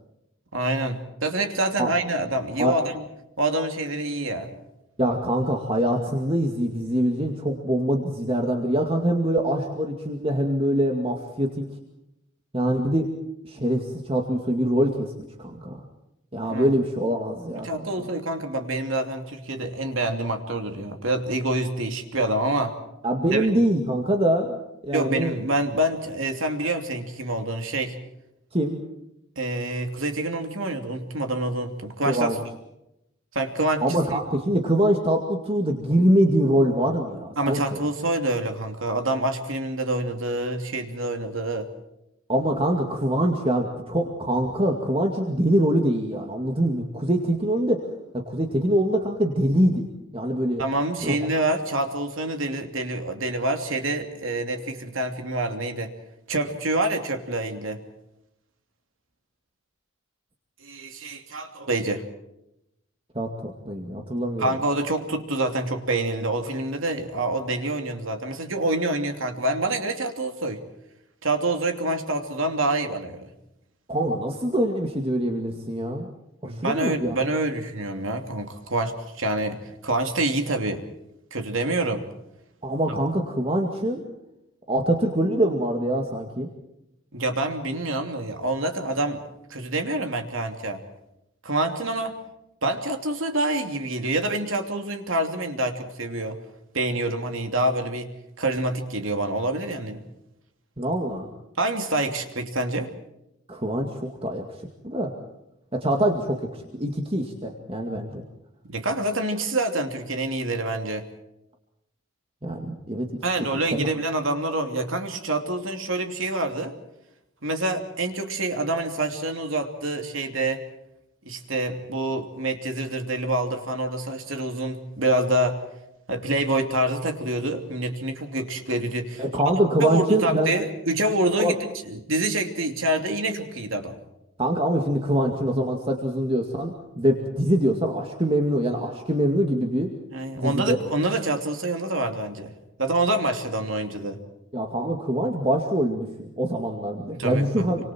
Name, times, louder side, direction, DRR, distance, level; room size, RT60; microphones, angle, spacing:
voice 1, 0.5-3.0 3.4-4.5 16.5-16.7 17.6-22.8 23.3-23.5 24.9-28.0 29.4-32.3 33.3-34.2 37.4-41.7 50.6-55.9 56.3-57.8 60.6-62.1 64.4-70.6 71.2-73.3 76.4-80.8 81.3-82.0 87.1-89.2 89.5-90.8 91.4-92.2 92.6-96.4 96.7-98.1 98.4-100.0 101.6-102.9 108.7-111.1 113.2-116.7 117.4-120.6 121.2-125.6 126.1-129.5 129.8-134.0 140.1-142.5 142.8-144.2 147.2-147.8, right 2 dB, 70° right, 5 dB, 2.9 m, -26 dB
voice 2, 5.0-11.7 12.5-13.1 13.4-15.1 15.4-15.8 16.3-18.1 23.0-25.3 28.5-28.8 32.1-32.4 33.8-37.8 42.3-47.9 48.3-49.9 50.1-50.6 51.0-51.3 63.1-64.5 73.9-76.1 76.4-77.2 82.6-84.0 84.7-86.5 100.8-101.3 103.5-104.4 104.8-105.1 105.7-106.5 106.8-108.2 112.4-113.1 113.7-113.9 129.2-130.5 131.4-131.5 134.4-139.9 140.4-140.8 144.5-147.8, right 1 dB, 25° right, 3 dB, 2.2 m, -24 dB
28.0 x 25.5 x 4.5 m, 0.85 s
head